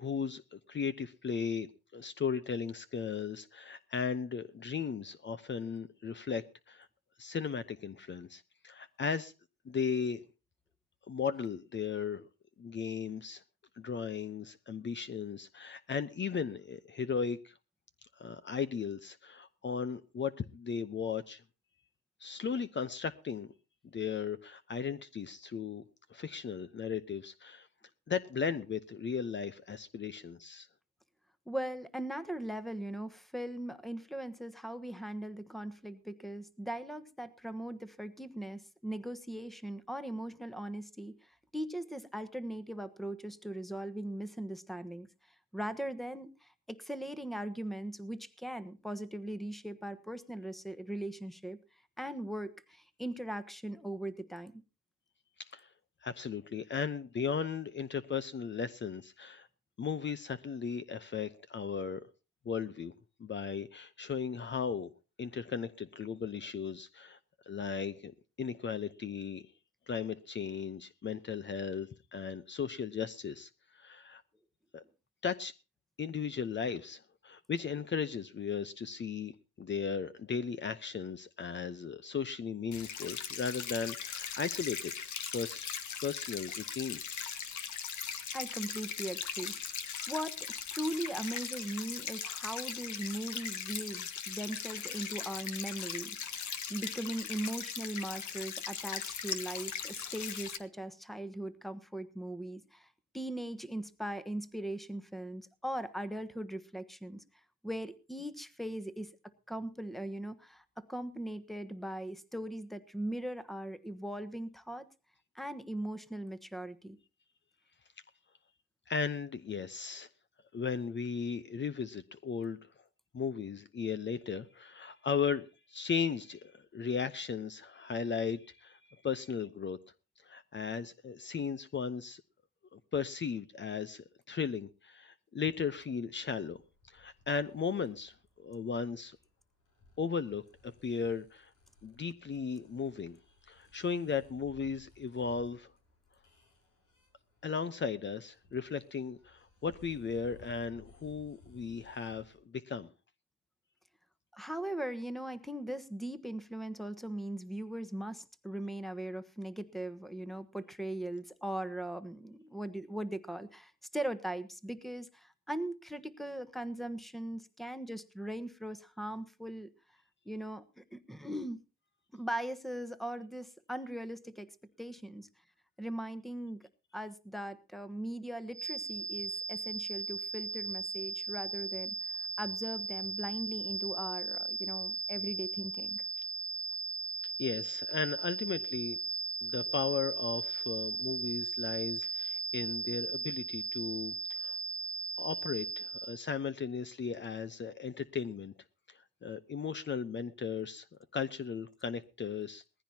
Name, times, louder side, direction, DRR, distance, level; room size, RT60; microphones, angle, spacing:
voice 1, 0.0-6.9 7.2-9.3 9.6-10.2 11.1-12.3 12.6-13.4 13.8-17.5 18.2-21.4 22.2-23.5 23.9-25.8 26.1-27.7 28.1-30.7 55.4-55.7 56.0-59.5 59.8-62.0 62.4-62.9 63.2-64.9 65.2-67.2 67.5-69.4 69.9-74.2 74.7-74.8 75.2-75.5 76.0-79.3 79.6-84.9 85.3-85.7 86.0-87.3 118.9-120.1 120.5-122.7 123.1-129.8 130.2-132.2 132.7-136.6 136.9-139.2 140.0-141.5 141.8-143.2 143.5-145.7 147.4-152.9 187.4-189.0 189.4-194.6 195.2-198.5 198.9-200.8 201.1-202.6, left 6 dB, 40° left, 13 dB, 0.8 m, -36 dB
voice 2, 31.5-45.1 45.5-51.6 52.0-54.6 88.3-89.6 90.1-102.9 103.1-107.2 107.6-109.1 109.5-114.9 115.3-117.0 154.3-169.7 170.2-171.6 172.1-175.3 175.8-176.6 176.9-181.9 182.4-186.0, right 1 dB, ahead, 13 dB, 1.2 m, -40 dB
sound 1, 82.7-100.6, left 7 dB, 70° left, 1.8 m, -39 dB
sound 2, 135.6-152.4, left 2 dB, 85° left, 6.7 m, -62 dB
sound 3, 178.5-196.3, right 4 dB, 25° right, 0.7 m, -37 dB
20.0 x 15.0 x 2.8 m, 0.31 s
cardioid pair, 90°, 30 cm